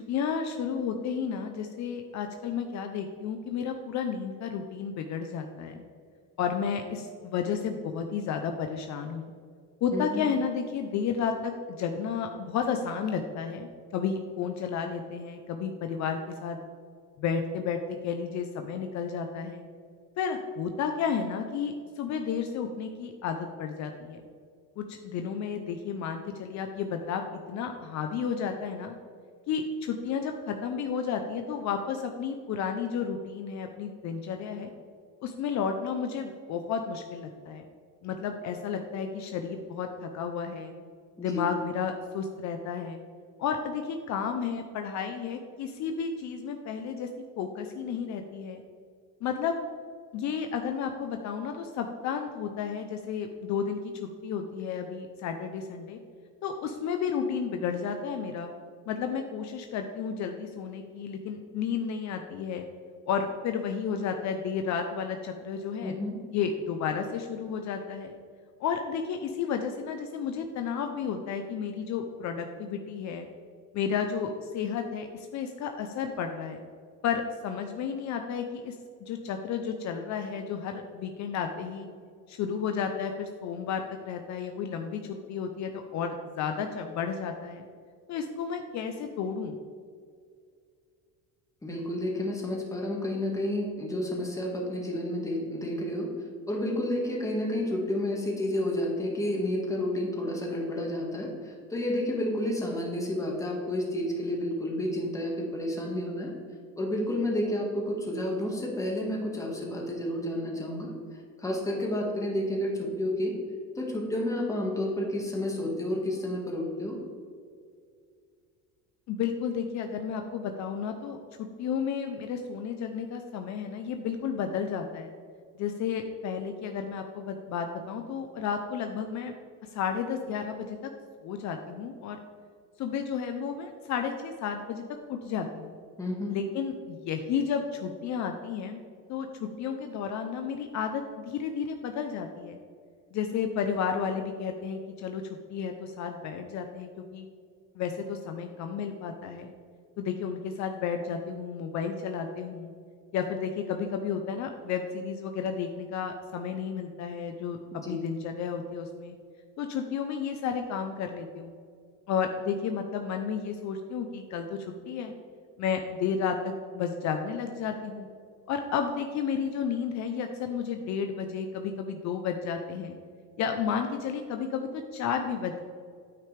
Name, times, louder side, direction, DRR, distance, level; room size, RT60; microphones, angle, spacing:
voice 1, 0.0-5.8 6.4-9.3 9.8-13.7 13.9-16.6 17.2-19.6 20.2-24.2 24.8-28.9 29.5-34.7 35.2-37.7 38.0-40.7 41.2-43.0 43.4-47.1 47.4-48.6 49.2-49.6 50.1-56.0 56.4-58.5 58.9-62.7 63.1-65.9 66.3-68.1 68.6-73.3 73.7-76.6 77.0-78.7 79.0-81.9 82.3-87.6 88.1-89.6 119.1-125.1 125.6-129.3 129.7-130.9 131.2-132.2 132.8-134.8 135.1-135.8 136.3-138.8 139.1-142.6 143.1-145.2 145.5-147.3 147.7-149.5 150.0-152.7 153.1-157.6 157.9-159.1 159.6-161.5 162.1-165.1 165.6-168.1 168.5-173.0 173.4-175.6, left 7 dB, 55° left, 5 dB, 0.7 m, -32 dB
voice 2, 9.9-10.2 41.2-41.5 65.8-66.2 91.6-96.1 96.5-106.3 106.8-110.9 111.4-113.3 113.8-117.0 136.0-136.4 157.7-158.0, left 1 dB, 10° left, -1 dB, 1.7 m, -30 dB
9.2 x 9.0 x 3.3 m, 2.2 s
cardioid pair, 145°, 33 cm